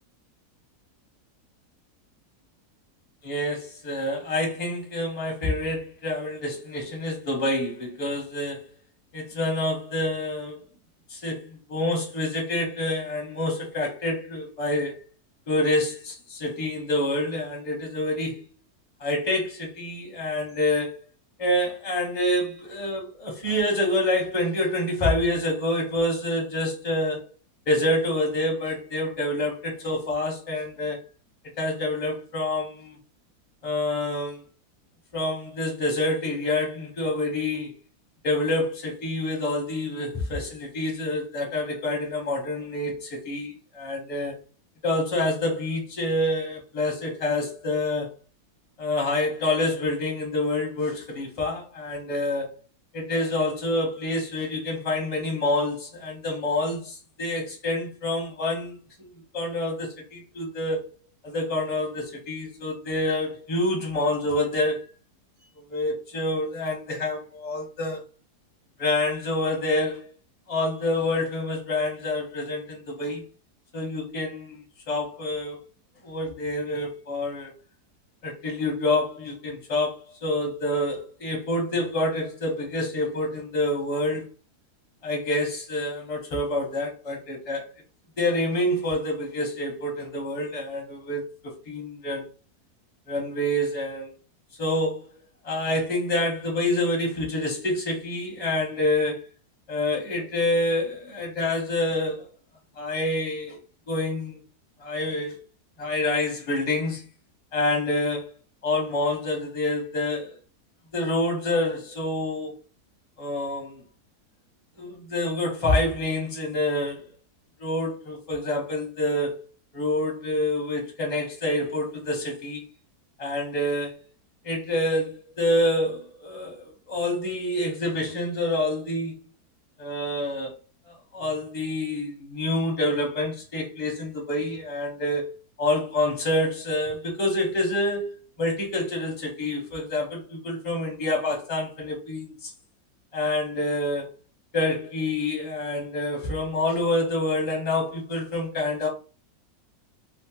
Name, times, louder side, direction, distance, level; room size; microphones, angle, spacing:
voice 1, 3.2-8.6 9.1-10.6 11.1-15.0 15.5-18.5 19.0-21.0 21.4-27.2 27.7-31.0 31.6-33.0 33.6-34.4 35.1-37.7 38.2-44.4 44.8-48.1 48.8-52.5 52.9-58.7 59.3-60.9 61.2-64.8 65.5-68.0 68.8-70.1 70.5-73.2 73.7-74.6 74.9-75.6 76.0-77.5 78.2-84.3 85.0-87.7 88.2-92.2 93.1-94.1 94.6-95.2 95.4-99.2 99.7-102.3 102.8-103.6 103.9-104.4 104.8-105.4 105.8-107.0 107.5-108.3 108.6-110.4 110.9-112.5 113.2-113.7 114.8-117.0 117.6-119.4 119.7-122.6 123.2-124.0 124.4-129.2 129.8-130.5 130.9-135.3 135.6-142.5 143.1-144.1 144.5-148.9, left 1 dB, 40° left, 0.5 m, -27 dB
3.1 x 2.0 x 2.8 m
omnidirectional pair, 1.7 m